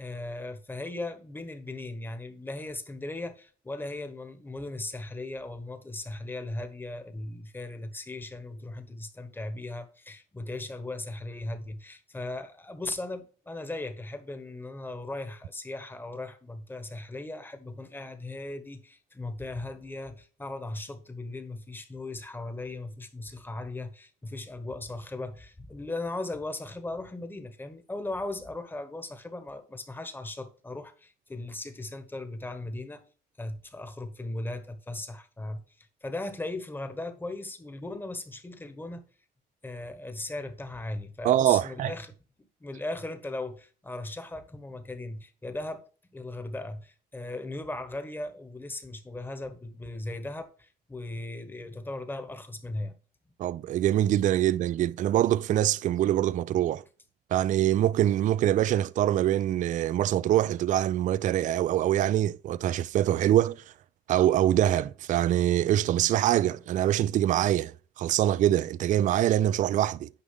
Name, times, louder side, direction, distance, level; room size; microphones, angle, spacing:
voice 1, 0.0-33.0 33.4-39.0 39.6-42.1 42.6-45.8 46.1-52.9, left 2 dB, 10° left, 1.2 m, -38 dB
voice 2, 41.2-41.9 53.4-56.8 57.3-63.6 64.1-70.1, right 12 dB, 50° right, 0.4 m, -24 dB
9.9 x 5.3 x 3.3 m
cardioid pair, 110°, 17 cm